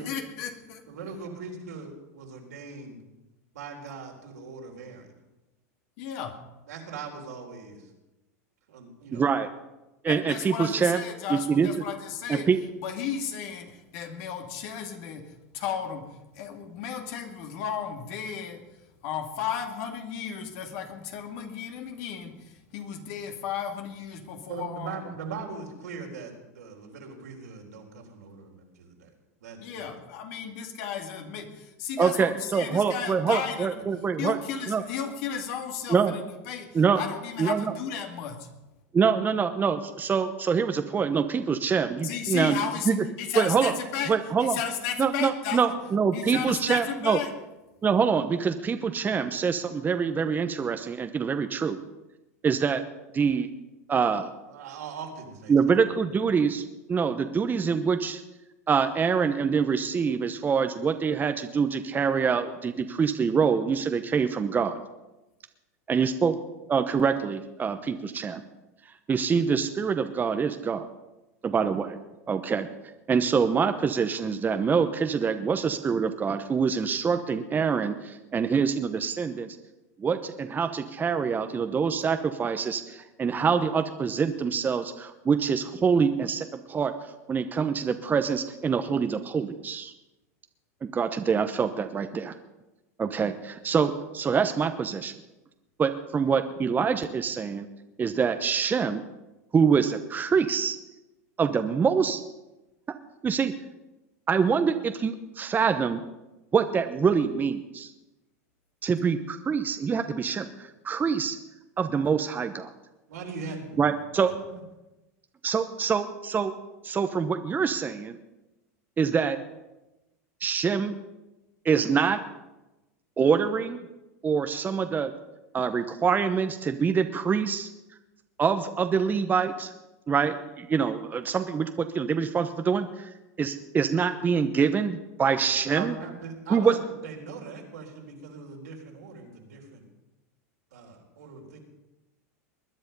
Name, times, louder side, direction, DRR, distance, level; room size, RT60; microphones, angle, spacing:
voice 1, 0.0-0.8 6.0-6.4 10.1-12.5 12.8-18.7 19.0-25.0 29.6-33.9 34.2-38.5 42.0-45.7 46.1-47.3, left 8 dB, 60° left, 5 dB, 2.3 m, -34 dB
voice 2, 0.9-3.0 3.5-5.1 6.7-7.9 8.7-9.2 24.5-29.1 29.4-29.9 45.8-46.0 46.3-46.4 54.5-55.7 113.1-113.9 114.3-114.6 135.7-136.8 137.0-139.8 140.7-141.6, right 5 dB, 85° right, 1 dB, 3.9 m, -40 dB
voice 3, 9.1-9.5 10.0-11.0 11.3-11.7 12.3-12.6 32.0-34.4 34.7-34.8 35.9-36.1 36.7-37.0 37.4-37.6 38.9-42.6 42.9-43.0 43.4-43.7 44.1-44.6 45.0-47.2 47.8-51.8 52.4-52.8 53.1-53.5 53.9-54.3 55.5-58.2 58.7-64.8 65.9-66.4 66.7-68.4 69.1-70.9 71.4-72.0 72.3-72.7 73.1-79.6 80.0-86.9 87.3-89.9 90.8-92.3 93.0-95.1 95.8-97.7 98.0-99.0 99.5-100.8 101.4-102.2 103.2-103.5 104.3-106.0 106.5-107.9 108.8-111.4 111.8-112.7 113.8-114.3 115.4-116.5 116.8-118.2 119.0-119.4 120.4-121.0 121.6-122.2 123.2-123.8 124.2-125.1 125.5-127.7 128.4-129.7 130.1-133.1 133.4-136.0 136.5-136.8, right 6 dB, 20° right, 8 dB, 0.9 m, -25 dB
20.5 x 10.5 x 5.4 m, 1.0 s
hypercardioid pair, 105°, 8 cm